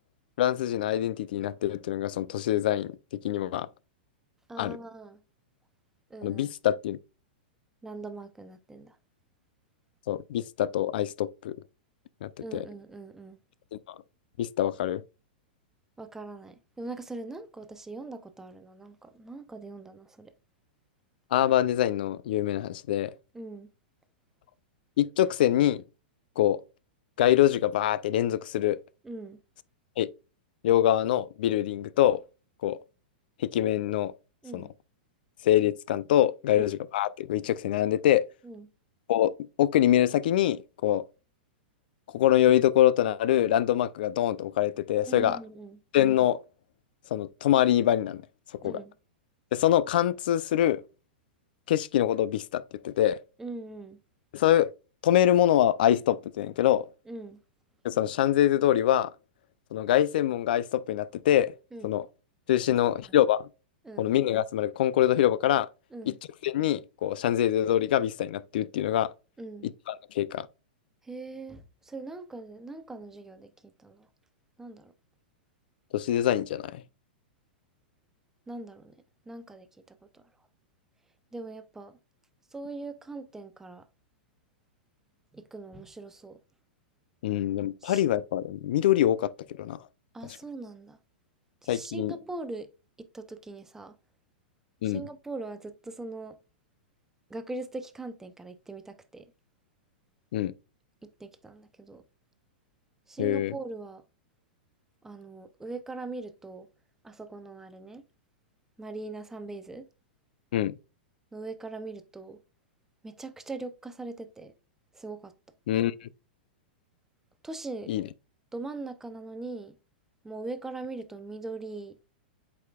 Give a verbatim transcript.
フランス人のアイデンティティになってるっていうのがその都市デザイン的にはある。ああ、うあのビん。スタっていう、ランドマークになってんだ。そうビスタとアイストップになってて、うんうんうん今ビスタわかる？うん。わからない。でもなんかそれなんか私読んだことあるな。なんか、なんかで読んだな、それ。アーバンデザインの有名な話で、うん。一直線にこう街路樹がバーって連続するうん。え両側のビルディングとこう壁面のうん。その整列感と街路樹がバーってこう一直線に並んでて、うん。こう奥に見える先にこう心よりどころとなるランドマークがドーンと置かれてて、うん。それがうん点のその止まり場になるね、そこが。うん。で、その貫通する景色のことをビスタって言ってて、うん。うん。そういう止めるものはアイストップって言うんやけど、うん。そのシャンゼリゼ通りは、その凱旋門がアイストップになってて、うん。その中心の広場、うん。このみんなが集まるコンコルド広場からうん。一直線にこうシャンゼリゼ通りがビスタになってるっていうのがうん。一般の経過。へえ、それなんかで、なんかの授業で聞いたな。なんだろ都市デザインじゃない？う。なんだろうね。なんかで聞いたことあるわ。でもやっぱ、そういう観点から行くの面白そう。うん、でもパリし、はやっぱ緑多かったけどな。あ、確かそうなんだ。私、最近、シンガポール行った時にさ、シンガうん。ポールはずっとその、学術的観点から行ってみたくてうん。行ってきたんだけど、シンガポーえルは、あの、上から見ると、あそこのあれね、マリーナサンベイズー、うん。の上から見ると、めちゃくちゃ緑化されてて、すごかった。うん。都市いいね。ど真ん中なのに、もう上から見ると緑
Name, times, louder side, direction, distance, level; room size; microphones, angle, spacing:
voice 1, 0.4-3.0 3.2-3.7 4.6-4.8 6.2-7.0 10.1-11.6 12.2-12.7 13.7-13.8 14.4-15.0 21.3-23.1 25.0-25.8 26.4-26.6 27.2-28.8 30.0-30.1 30.6-32.2 32.6-32.8 33.4-34.1 34.5-34.7 35.4-38.2 39.1-39.3 39.6-41.0 42.1-45.4 45.9-46.4 47.1-48.2 48.6-48.8 49.5-50.8 51.7-53.2 54.3-54.7 55.0-56.8 57.8-59.1 59.7-61.5 61.8-62.1 62.5-63.5 64.0-65.7 66.0-66.1 66.4-69.1 69.6-70.5 75.9-76.8 87.2-89.8 90.2-90.4 91.7-92.2 94.8-95.1 100.3-100.5 103.2-103.6 110.5-110.8 115.7-116.1 117.9-118.1, left 12 dB, 65° left, 0.5 m, -24 dB
voice 2, 4.5-5.2 6.1-6.4 7.8-8.9 12.4-13.4 16.0-20.3 23.3-23.7 29.1-29.4 34.4-34.7 36.5-36.7 38.4-38.7 45.1-45.8 48.6-48.9 53.4-54.0 57.1-57.4 61.7-61.9 63.8-64.1 65.9-66.2 69.4-69.7 71.1-71.6 71.9-73.5 73.8-74.0 74.6-74.9 78.5-78.9 79.3-79.6 81.3-81.9 82.5-83.8 85.3-86.4 87.8-88.0 90.1-91.0 91.7-92.7 93.0-93.9 94.9-96.3 97.3-99.2 101.0-102.0 103.1-104.0 105.0-106.7 107.0-108.0 108.8-109.8 111.3-112.4 113.0-114.5 115.0-115.3 117.4-117.9 118.5-119.7 120.2-121.9, right 3 dB, 5° right, 0.7 m, -40 dB
8.1 x 4.9 x 2.4 m
hypercardioid pair, 140°, 5 cm